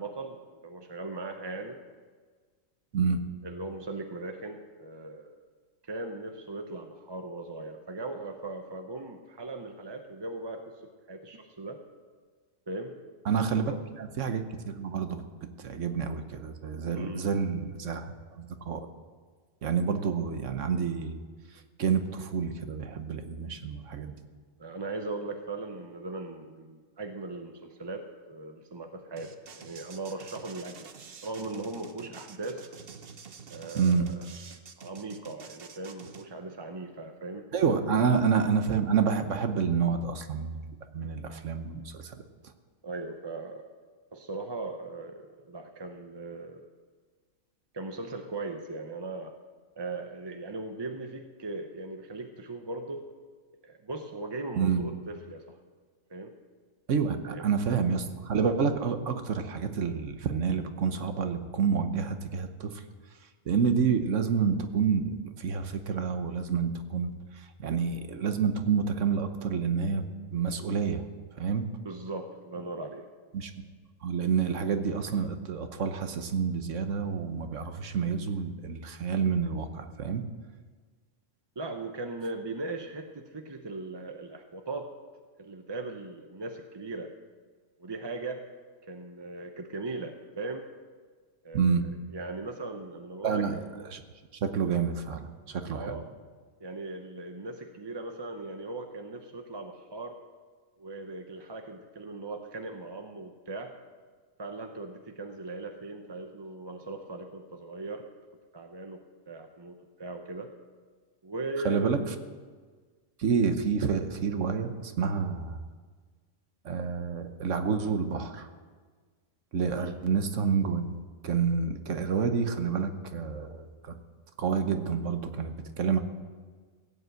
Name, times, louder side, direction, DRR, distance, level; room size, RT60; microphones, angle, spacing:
voice 1, 0.0-1.8 3.4-5.4 5.8-10.8 11.1-11.8 12.7-13.0 13.7-13.8 16.9-17.3 24.6-30.9 31.2-32.7 33.5-34.0 34.8-37.5 37.9-38.1 42.8-43.7 44.1-46.7 47.7-49.3 49.8-53.0 53.6-55.6 56.1-56.4 57.3-57.4 71.8-73.1 81.6-84.9 85.4-87.1 87.8-88.4 88.8-90.6 91.4-91.8 92.1-93.7 95.7-96.1 96.6-100.2 100.8-103.7 104.4-108.1 108.5-110.5 111.2-112.0 119.7-119.9, right 2 dB, 25° right, 5 dB, 0.6 m, -39 dB
voice 2, 13.2-15.2 15.6-18.9 19.6-21.2 21.8-24.1 33.7-34.1 37.5-40.6 40.9-42.2 54.6-54.8 56.9-62.8 63.5-71.0 71.4-71.7 73.3-73.5 74.0-80.2 91.5-91.8 93.2-93.6 93.9-94.0 94.4-95.9 111.6-112.1 113.2-115.6 116.6-118.5 119.5-123.9 124.4-126.0, right 6 dB, 65° right, 8 dB, 1.3 m, -28 dB
sound 1, 29.2-36.3, right 6 dB, 50° right, 1.0 m, -48 dB
16.0 x 8.2 x 7.7 m, 1.5 s
omnidirectional pair, 1.4 m